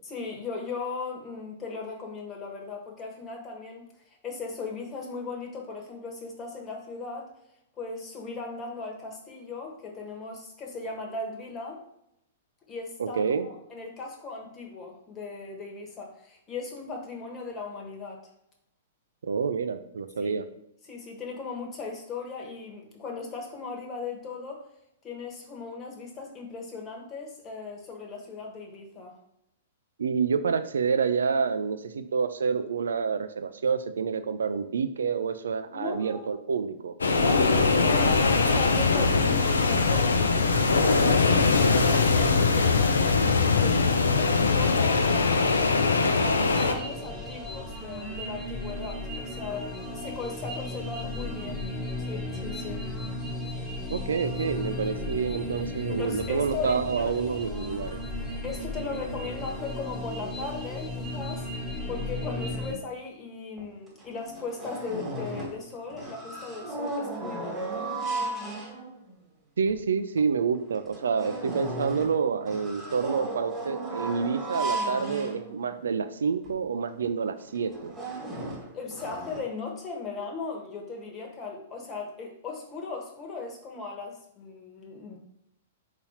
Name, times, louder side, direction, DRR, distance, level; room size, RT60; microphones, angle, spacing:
voice 1, 0.0-7.3 7.8-11.8 12.7-18.2 20.2-20.4 20.8-24.7 25.0-29.2 35.7-36.3 37.1-40.4 40.7-43.8 44.1-45.7 46.1-51.7 52.0-52.8 55.9-57.1 58.4-61.5 61.9-68.0 78.7-85.2, left 4 dB, 25° left, 1 dB, 1.3 m, -37 dB
voice 2, 13.0-13.5 19.2-20.5 30.0-36.9 53.9-58.0 69.6-77.9, right 6 dB, 75° right, 10 dB, 0.4 m, -28 dB
sound 1, 37.0-46.7, left 4 dB, 85° left, 0.5 m, -22 dB
sound 2, 46.5-62.7, left 1 dB, 10° left, 1.1 m, -35 dB
sound 3, 63.6-63.7 64.0-65.7 65.9-69.1 69.7-69.8 70.2-70.3 70.7-75.9 76.5-76.6 76.9-77.1 77.6-79.4, right 2 dB, 10° right, 1.6 m, -35 dB
4.0 x 2.9 x 4.4 m, 0.79 s
hypercardioid pair, 115°, 0 cm